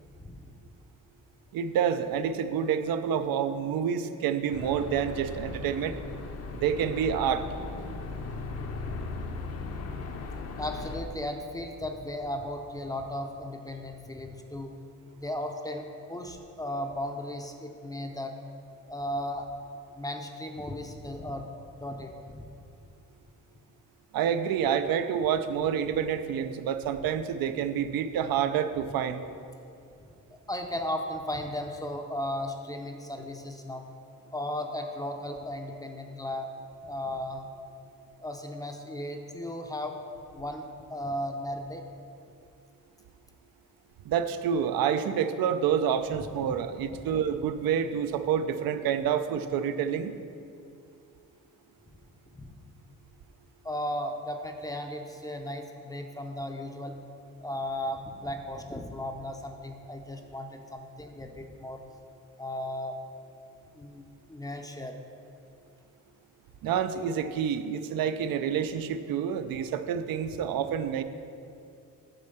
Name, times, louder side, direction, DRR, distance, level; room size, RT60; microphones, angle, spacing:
voice 1, 0.2-0.5 10.6-14.7 15.2-15.8 16.1-18.3 18.9-19.5 20.0-21.4 21.7-22.5 30.5-33.8 34.3-36.5 36.8-37.4 38.2-39.9 40.3-41.8 46.2-46.3 52.3-52.5 53.6-57.0 57.4-61.8 62.4-63.0 63.7-64.9, left 1 dB, 10° left, 4 dB, 0.5 m, -35 dB
voice 2, 1.5-6.0 6.5-7.5 24.1-29.2 44.1-50.1 66.6-71.0, right 8 dB, 80° right, 10 dB, 0.5 m, -28 dB
sound 1, 4.5-11.0, left 3 dB, 45° left, 0.7 m, -37 dB
8.7 x 4.5 x 6.7 m, 2.5 s
cardioid pair, 150°, 34 cm